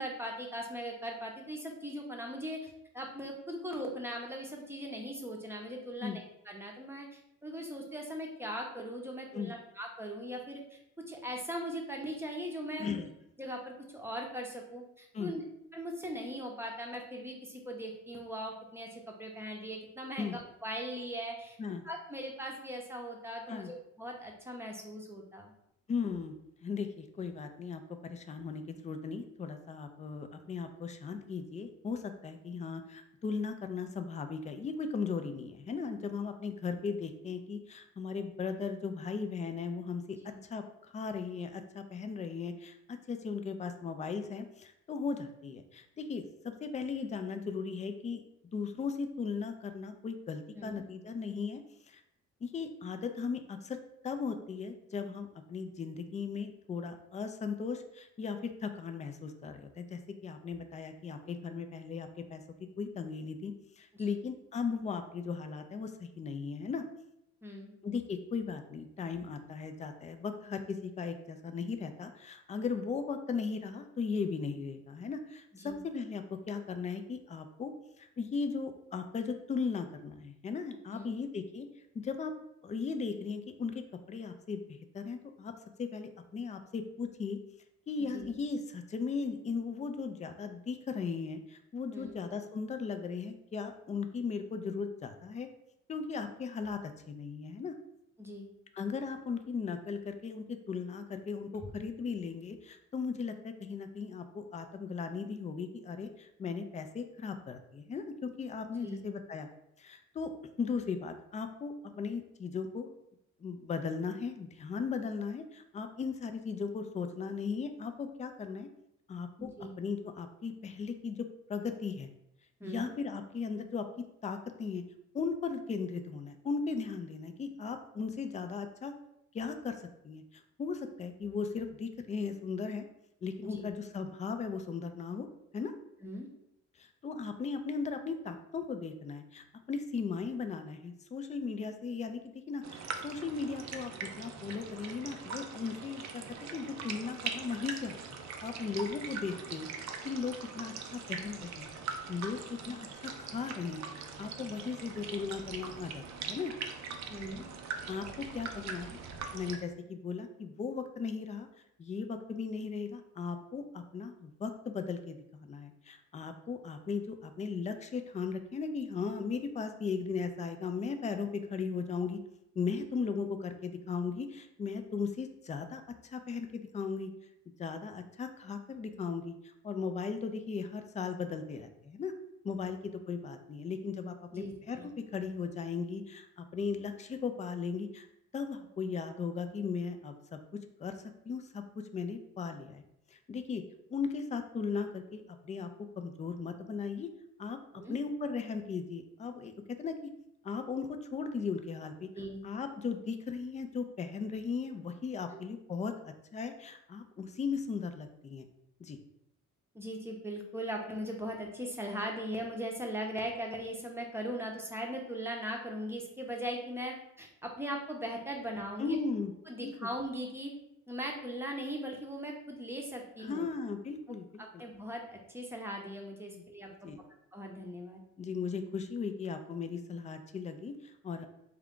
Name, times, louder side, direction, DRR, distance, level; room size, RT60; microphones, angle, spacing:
voice 1, 0.0-12.9 13.4-15.4 15.7-21.6 21.8-25.5 40.2-40.4 50.5-50.8 63.9-64.2 67.4-67.7 75.5-75.8 80.9-81.2 88.1-88.3 91.9-92.2 98.2-98.5 108.8-109.1 119.4-119.7 122.6-122.9 133.4-133.7 136.0-136.3 152.7-152.8 157.1-157.5 172.7-172.8 184.3-184.9 197.7-198.0 202.1-202.4 205.3-205.4 209.7-219.0 219.5-220.5 220.9-223.5 224.4-226.9 227.3-228.0, equal, 10° right, 0 dB, 0.7 m, -40 dB
voice 2, 25.9-26.3 26.6-48.2 48.5-51.6 51.9-52.0 52.4-53.8 54.0-62.4 62.8-66.8 67.8-77.7 78.0-81.7 81.9-82.3 82.6-85.5 85.8-87.4 87.9-95.5 95.9-97.7 98.7-109.5 109.8-110.3 110.6-112.9 113.4-118.7 119.1-119.5 119.8-122.1 122.6-124.8 125.1-128.9 129.3-132.9 133.2-135.3 135.5-135.7 136.8-149.7 150.0-151.7 152.1-156.5 157.9-159.0 159.3-161.5 161.8-172.2 172.6-177.1 177.6-179.3 179.6-182.1 182.4-188.1 188.3-191.0 191.3-192.8 193.1-193.6 193.9-195.7 196.0-197.1 197.4-197.6 197.9-200.1 200.4-202.1 202.4-208.5 208.8-209.0 218.8-219.3 219.6-219.7 223.2-224.6 226.3-226.4 226.8-227.0 228.2-231.3, left 5 dB, 25° left, 8 dB, 0.4 m, -37 dB
sound 1, 142.6-159.6, right 5 dB, 65° right, 0.5 m, -42 dB
3.7 x 2.3 x 3.6 m, 0.81 s
cardioid pair, 90°, 30 cm